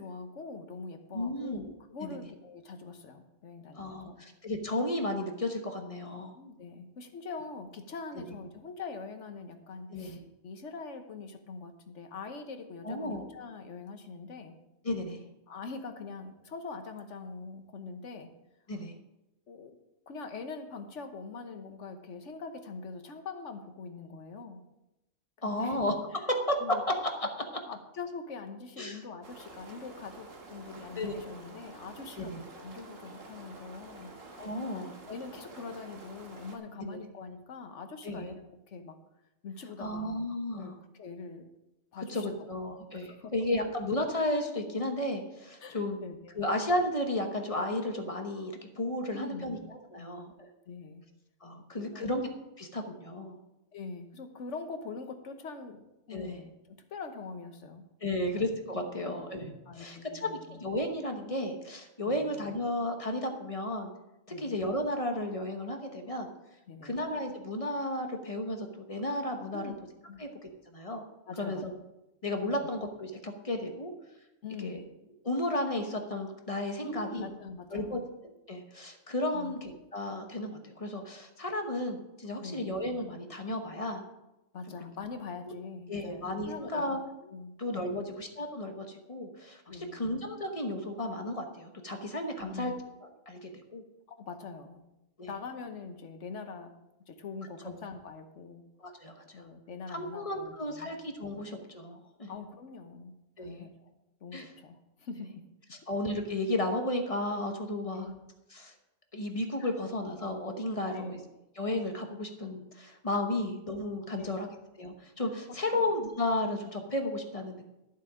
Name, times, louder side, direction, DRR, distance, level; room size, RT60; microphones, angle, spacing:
voice 1, 0.0-4.3 6.3-14.6 15.5-18.3 19.5-19.8 20.1-24.6 25.4-25.8 26.3-26.8 27.7-34.1 35.1-38.4 38.7-39.0 39.4-40.2 40.5-41.4 41.9-43.3 45.6-46.5 49.1-49.6 50.0-50.3 50.7-51.1 51.7-52.1 53.7-58.3 58.9-59.0 59.7-60.7 62.0-62.4 64.3-64.6 66.7-67.0 69.5-69.7 70.1-70.2 71.3-71.7 72.5-72.6 74.4-74.8 76.8-78.0 79.3-79.5 82.4-82.7 84.5-87.5 87.8-88.0 89.7-90.0 92.4-92.7 94.2-94.8 95.3-96.7 97.1-98.6 99.3-100.9 101.3-101.4 102.3-105.4 107.9-108.2 109.6-109.7 110.9-111.2 114.2-114.5 115.7-115.8, left 4 dB, 70° left, 7 dB, 1.4 m, -43 dB
voice 2, 1.1-1.7 2.0-2.2 3.7-6.3 8.2-8.3 9.9-10.2 12.8-13.2 14.8-15.2 18.7-18.9 25.4-25.9 26.3-26.6 28.8-29.0 30.9-31.1 32.2-32.4 34.4-34.9 36.8-37.0 38.0-38.3 39.8-40.8 42.0-46.0 46.3-50.5 51.4-52.3 52.6-53.4 56.1-56.4 58.0-63.9 64.4-66.3 66.8-69.7 70.2-70.3 70.7-71.0 71.4-71.7 72.2-73.9 74.6-74.8 75.2-77.3 77.7-78.0 78.5-84.0 84.7-84.8 85.9-87.0 87.6-92.7 93.3-93.8 95.2-95.3 98.8-99.4 99.9-102.3 103.4-103.7 104.3-104.5 105.9-108.1 108.5-108.7 109.1-111.2 111.6-114.5 114.8-117.6, left 1 dB, 30° left, 4 dB, 1.1 m, -33 dB
sound 1, 29.2-36.6, right 2 dB, 50° right, 1.5 m, -49 dB
12.0 x 7.3 x 5.0 m, 0.94 s
omnidirectional pair, 1.3 m